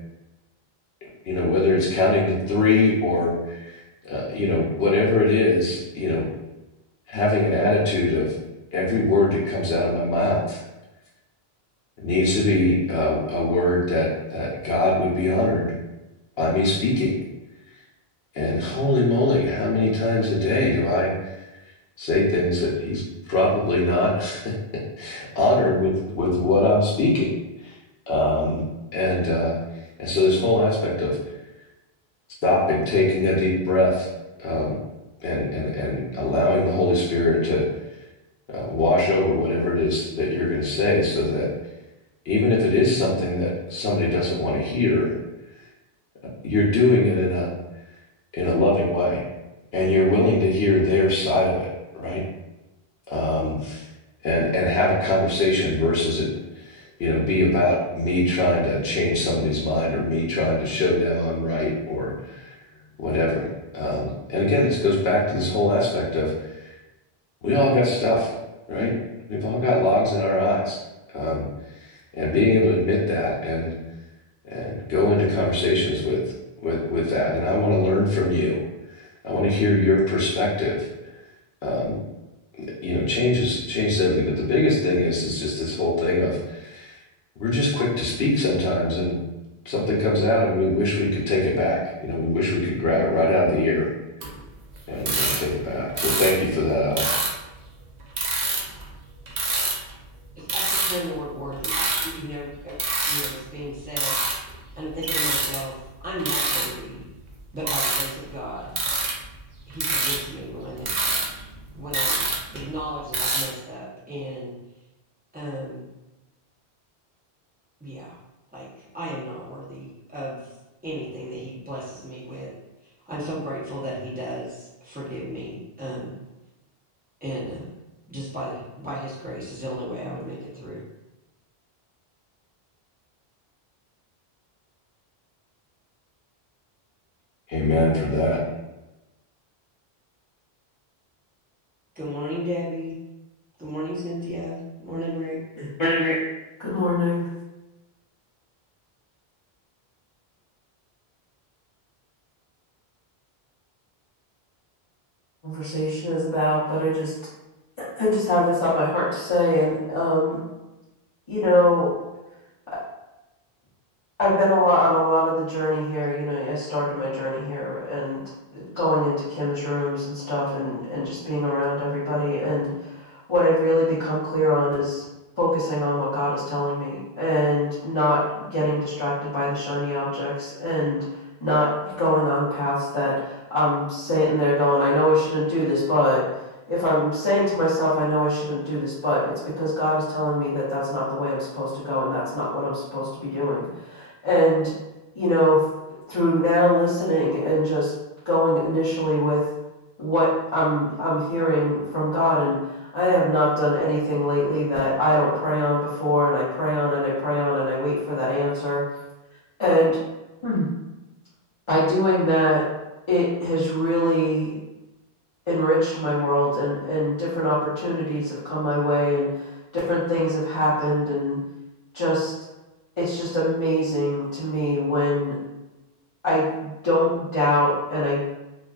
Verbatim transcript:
you know, whether it's counting to three or, uh, you know, whatever it is, you know, having an attitude of every word that comes out of my mouth, it needs to be uh, a word that, that God would be honored by me speaking. And holy moly, how many times a day do I say things that he's probably not honored with, with what I'm speaking? Um, and, uh, and so this whole aspect of stopping, taking a deep breath, um, and, and, and allowing the Holy Spirit to uh, wash over whatever it is that you're going to say, so that even if it is something that somebody doesn't want to hear, you're doing it in a in a loving way, and you're willing to hear their side of it, right? Um, and and have a conversation versus it, you know, be about me trying to change somebody's mind or me trying to show them I'm right or whatever. Um, and again, this goes back to this whole aspect of we all got stuff, right? We've all got logs in our eyes, um, and being able to admit that and and go into conversations with. With, with that, and I want to learn from you. I want to hear your perspective. Um, you know, changes changes everything. But the biggest thing is is just this whole thing of we're just quick to speak sometimes, and something comes out, and we wish we could take it back. You know, we wish we could grab it right out of the ear and take it back. So thank you for that. It's actually the word worthy. You know, what's being said, and I'm thinking to myself, I'm not worthy, but by the grace of God, He forgives me when I mess up, when I acknowledge that I've messed up, and, um, yeah, like, I am not worthy of anything that He blesses me with. I'm so grateful that He does forgive me, um, and uh, just by, by His grace is the only way I would make it through. Amen for that. Good morning, Debbie. Good morning, Cynthia. Morning, Rick. Morning, Rick. Good morning. Conversation is about, but I just, I just have this on my heart to say, and um, you know. I've been a lot on a lot of the journey here. You know, I started my journey here and going into Kim's rooms and stuff, and, and just being around everybody. And what I've really become clear on is focusing on what God is telling me and not getting distracted by the shiny objects and not going on paths that I'm sitting there going, I know I shouldn't do this, but if I'm saying to myself, I know I shouldn't do this, but it's because God is telling me that that's not the way I'm supposed to go and that's not what I'm supposed to be doing. And, you know, through now listening and just going initially with what I'm, I'm hearing from God, and I have not done anything lately that I don't pray on before, and I pray on and I pray on and I wait for that answer. And by doing that, it has really enriched my world, and, and different opportunities have come my way and different things have happened, and just... it's just amazing to me when I don't doubt and I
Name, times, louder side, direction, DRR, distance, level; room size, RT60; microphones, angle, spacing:
voice 1, 1.3-3.8 4.0-6.3 7.1-8.3 8.7-10.6 12.0-15.7 16.4-17.2 18.3-21.1 22.0-27.3 27.6-27.7 28.1-28.7 28.9-29.5 30.0-31.2 32.4-34.1 34.4-34.8 35.2-37.7 38.5-41.5 42.3-45.1 46.4-47.5 48.3-49.2 49.7-51.7 51.9-52.2 53.1-53.8 54.2-56.3 56.6-62.5 63.0-63.5 63.7-66.3 67.4-68.3 68.7-68.9 69.3-70.8 71.1-71.5 72.1-73.7 74.4-76.2 76.6-78.6 79.2-80.9 81.6-82.0 82.6-86.9 87.4-89.2 89.7-93.9 94.9-97.2 137.5-138.4, left 2 dB, 80° left, -4 dB, 0.9 m, -22 dB
sound 1, 94.2-94.3 94.9-95.4 96.0-96.3 97.0-97.3 98.2-98.8 99.3-99.9 100.5-100.9 101.6-102.2 102.7-103.3 104.0-104.5 105.0-105.6 106.2-106.7 107.6-108.0 108.7-109.2 109.7-110.2 110.8-112.8 113.1-113.4, right 3 dB, 55° right, 0.5 m, -25 dB
voice 2, 100.4-104.2 104.8-107.1 107.5-108.8 109.7-111.2 111.8-112.2 112.5-114.5 115.3-115.8 117.8-118.2 118.5-120.5 120.8-122.5 122.8-126.2 127.2-127.7 128.1-130.8 141.9-143.0 143.6-145.4, equal, 10° right, -8 dB, 0.7 m, -34 dB
voice 3, 145.6-146.2 146.6-147.3 155.4-157.1 158.0-160.4 161.3-161.9 162.7-162.8 164.2-168.2 168.5-175.0 175.4-181.0 181.4-186.3 186.7-194.7 195.2-195.7 196.1-197.9 198.3-199.4 200.0-208.8 209.6-210.0 210.4-210.7 211.7-212.7 213.1-214.6 215.5-221.4 221.9-222.3 223.0-225.4 226.2-228.3, left 1 dB, 35° left, -11 dB, 0.5 m, -23 dB
2.4 x 2.3 x 2.3 m, 0.98 s
omnidirectional pair, 1.1 m